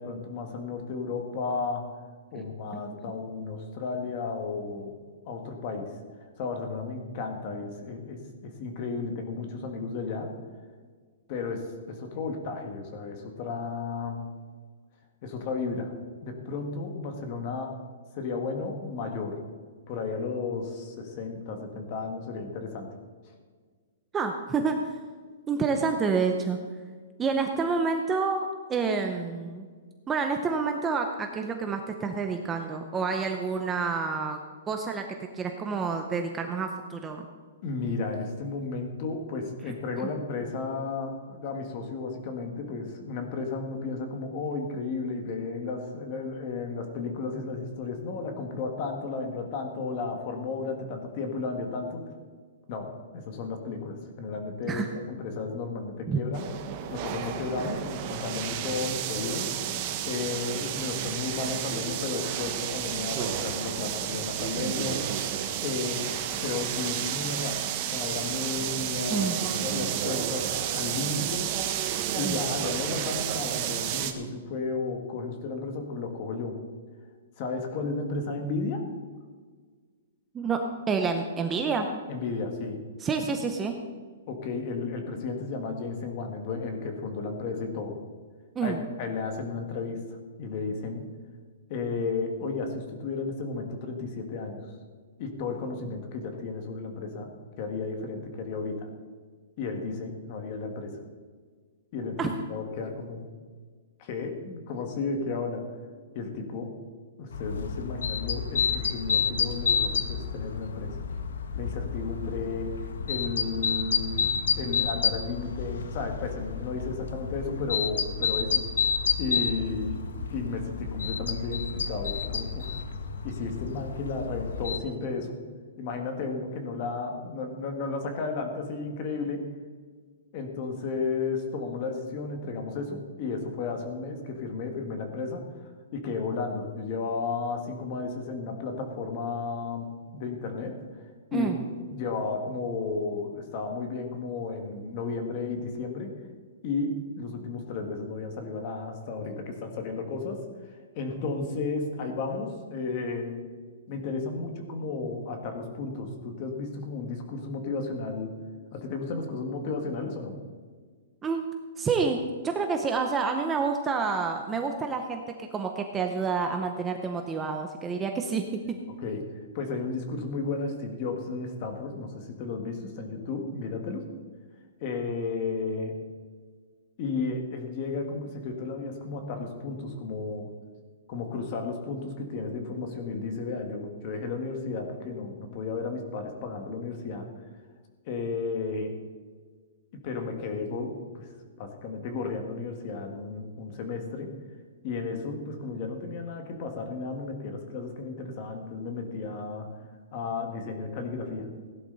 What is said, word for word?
más al norte de Europa o más aún Australia o a otro país. O sea, Barcelona me encanta, es, es, es increíble, tengo muchos amigos de allá, pero es, es otro voltaje, o sea, es otra, es otra vibra. De pronto, Barcelona sería bueno mayor, por ahí a los sesenta setenta años sería interesante. Ah, interesante de hecho. Y en este momento, eh, bueno, en este momento, ¿a, a qué es lo que más te estás dedicando? ¿O hay alguna cosa a la que te quieras como dedicar más a futuro? Mira, en este momento, pues entrego la empresa a mi socio, básicamente, pues una empresa uno piensa como, oh, increíble, y ve en las, en el- en las películas y en las historias, no, la compró a tanto, la vendió a tanto, o la formó durante tanto tiempo y la vendió a tanto. No, esas son las películas. Generalmente las empresas normalmente quiebran, nosotros no quebramos, estamos aquí todo nuestro bien. Eh, y si nos fue muy mal en pandemia, pero después de la pandemia, pues las cosas fueron aprendiendo. Eh, pero sí, muy raro, con la gran mayoría de las empresas al límite, y ya, no le pasa nada. Entonces fue o coge usted la empresa o lo cojo yo. ¿Sabes cuál es la empresa Nvidia? No, eh, la en- envidia. Nvidia, sí. Sí, sí, sí, sí. Ok, el, el presidente se llama Jensen Huang, el, due- el que fundó la empresa y todo. A él, a él Mm. le hacen una entrevista y le dicen, eh, oiga, si usted tuviera en este momento treinta y siete años y todo el conocimiento que ya tiene sobre la empresa, ¿qué haría diferente? ¿Qué haría ahorita? Y él dice, no haría la empresa. Y el entrevistador queda como, ¿qué? ¿Cómo así? ¿De qué habla? Y el tipo, ustedes no se imaginan lo- el sufrimiento y lo doloroso que es tener una empresa. La incertidumbre, el, el andar al límite, o sea, pues él no dice exactamente eso, pero, pero eso. Y, y me sentí completamente identificado y dije como, "Uf". Y si este man que la reventó siente eso, imagínate uno que no la, no, no, no la saca adelante así increíble. Entonces tomamos la decisión, entregamos eso y eso fue hace un mes que firmé, firmé la empresa y quedé volando. Yo llevaba cinco meses en una plataforma de internet y Mm. llevaba como, estaba muy bien como en noviembre y diciembre y los últimos tres meses no habían salido nada hasta ahorita que están saliendo cosas. Entonces ahí vamos. Eh, me interesa mucho como atar los puntos. ¿Tú te has visto como un discurso motivacional? ¿A ti te gustan las cosas motivacionales o no? Mm, sí, yo creo que sí. O sea, a mí me gusta, me gusta la gente que como que te ayuda a mantenerte motivado, así que diría que Ok, sí. pues hay un discurso muy bueno de Steve Jobs en Stanford, no sé si te lo has visto, está en YouTube, míratelo. Eh, y él llega como el secreto de la vida es como atar los puntos, como, como cruzar los puntos que tienes de información. Y él dice, vea, yo, yo dejé la universidad porque no, no podía ver a mis padres pagando la universidad. Eh, pero me quedé, go- pues básicamente gorreando universidad un, un semestre y en eso, pues como ya no tenía nada que pasar ni nada, me metí a las clases que me interesaban, entonces me metí a, a diseño de caligrafía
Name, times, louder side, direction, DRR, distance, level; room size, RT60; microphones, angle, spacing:
voice 1, 0.0-1.9 2.3-4.9 5.3-5.9 6.4-10.3 11.3-14.3 15.2-15.9 16.2-17.8 18.1-19.4 19.9-22.9 37.6-52.1 52.7-54.9 55.2-56.4 56.9-59.5 60.0-65.3 65.6-66.1 66.4-67.6 67.9-69.3 69.6-71.5 72.2-76.6 77.4-78.8 82.1-82.8 84.3-88.0 88.6-90.1 90.4-91.1 91.7-94.7 95.2-97.3 97.6-98.9 99.6-101.0 101.9-103.3 104.0-105.6 106.2-106.7 107.2-111.0 111.5-112.8 113.1-114.3 114.6-118.6 119.2-120.0 120.3-122.9 123.2-125.4 125.8-129.5 130.3-135.4 135.9-140.8 141.3-146.1 146.6-150.4 151.0-153.5 153.9-158.4 158.7-160.4 169.0-169.2 169.5-174.1 174.8-176.0 177.0-180.5 181.1-187.3 188.1-188.9 189.9-191.3 191.6-194.3 194.8-199.7 200.1-201.5, left 4 dB, 35° left, 4 dB, 1.9 m, -33 dB
voice 2, 24.1-24.8 25.5-26.6 27.2-29.7 30.1-34.4 34.7-35.0 35.3-37.2 54.7-54.9 56.1-56.2 69.1-69.4 72.2-72.4 80.3-80.6 80.9-81.9 83.0-83.8 88.6-88.8 102.2-102.3 141.3-141.6 161.2-161.4 161.8-168.6, right 5 dB, 10° right, 4 dB, 0.7 m, -28 dB
sound 1, 56.3-74.1, right 10 dB, 30° right, 1.0 m, -31 dB
sound 2, 107.3-124.8, left 6 dB, 80° left, 1.1 m, -30 dB
16.5 x 11.5 x 4.0 m, 1.5 s
hypercardioid pair, 170°, 0 cm